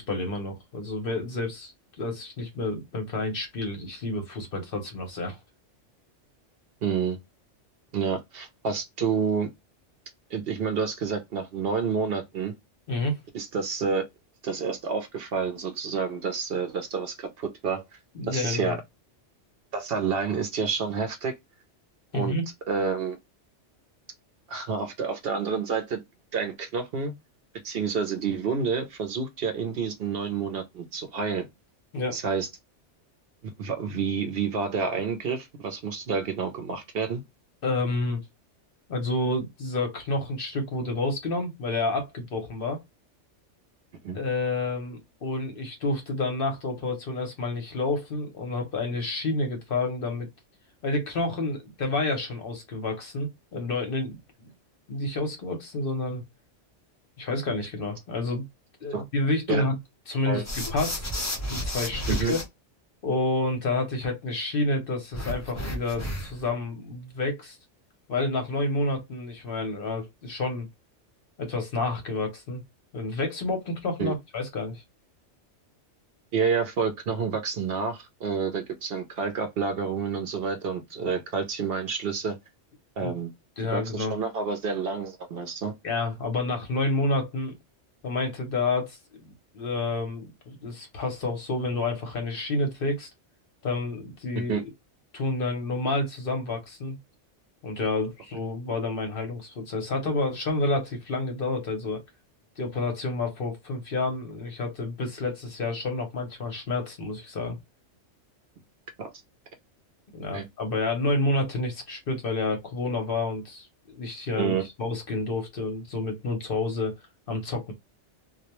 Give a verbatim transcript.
Fußball immer noch. Also wer- selbst als ich nicht mehr beim Verein spiele, ich liebe Fußball trotzdem noch sehr. Mhm. Ja. Hast du, ich meine, du hast gesagt, nach neun Monaten Mhm. ist das, äh, das erst aufgefallen, sozusagen, dass, äh, dass da was kaputt war. Das Ja, ist genau. ja, das allein ist ja schon heftig. Mhm. Und ähm, auf der, auf der anderen Seite, dein Knochen beziehungsweise die Wunde versucht ja in diesen neun Monaten zu heilen. Ja. Das heißt, w- wie, wie war der Eingriff? Was musste da genau gemacht werden? Ähm, also dieser Knochenstück wurde rausgenommen, weil er abgebrochen war. Mhm. Ähm, und ich durfte dann nach der Operation erstmal nicht laufen und habe eine Schiene getragen, damit, weil der Knochen, der war ja schon ausgewachsen, äh, neu- ne, nicht ausgewachsen, sondern ich weiß gar nicht genau. Also äh, So. die Richtung Ja. hat zumindest gepasst, die zwei Mhm. Stücke. Und da hatte ich halt eine Schiene, dass es einfach wieder zusammen wächst, weil nach neun Monaten, ich meine, ja, ist schon etwas nachgewachsen. Wächst überhaupt ein Knochen nach? Mhm. Ich weiß gar nicht. Ja, ja, voll Knochen wachsen nach. Äh, da gibt es dann Kalkablagerungen und so weiter und äh, Calciumeinschlüsse. Ähm, die Ja, wachsen schon genau. nach, aber sehr langsam, weißt du? Ja, aber nach neun Monaten, da meinte der Arzt, ähm, das passt auch so, wenn du einfach eine Schiene trägst, dann Mhm. die tun dann normal zusammenwachsen. Und ja, so war dann mein Heilungsprozess. Hat aber schon relativ lange gedauert. Also die Operation war vor fünf Jahren. Ich hatte bis letztes Jahr schon noch manchmal Schmerzen, muss ich sagen. Krass. Ja, Okay. aber er hat neun Monate nichts gespürt, weil er Corona war und nicht hier Mhm. nicht rausgehen durfte und somit nur zu Hause am Zocken.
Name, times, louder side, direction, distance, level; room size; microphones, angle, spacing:
voice 1, 0.0-5.4 12.9-13.2 18.1-18.7 22.1-22.5 31.9-32.2 37.6-38.2 38.9-42.8 44.1-50.3 50.8-54.2 54.4-54.5 54.9-56.2 57.2-58.4 58.8-59.8 60.1-61.0 61.5-62.4 63.0-67.6 68.1-70.7 71.4-72.6 72.9-74.8 83.0-83.1 83.6-84.2 85.8-87.6 88.0-93.1 93.6-94.6 95.1-97.0 97.6-102.0 102.6-107.6 110.1-116.9 117.3-117.7, left 2 dB, 55° left, 0.9 m, -29 dB
voice 2, 6.8-7.2 7.9-9.5 10.3-12.5 13.3-14.0 14.4-17.8 18.3-18.8 19.7-21.3 22.1-22.4 22.7-23.2 24.5-26.0 26.3-27.1 27.6-31.5 32.1-32.5 33.4-37.2 44.0-44.2 58.9-59.0 59.5-59.6 60.3-60.4 62.1-62.3 74.0-74.1 76.3-82.4 83.0-83.3 83.7-85.7 94.5-94.6 109.0-109.1 110.3-110.4 114.4-114.6, right 5 dB, 60° right, 0.7 m, -29 dB
sound 1, 60.4-62.4 65.1-66.5, equal, 15° left, 0.6 m, -32 dB
2.3 x 2.2 x 2.9 m
omnidirectional pair, 1.2 m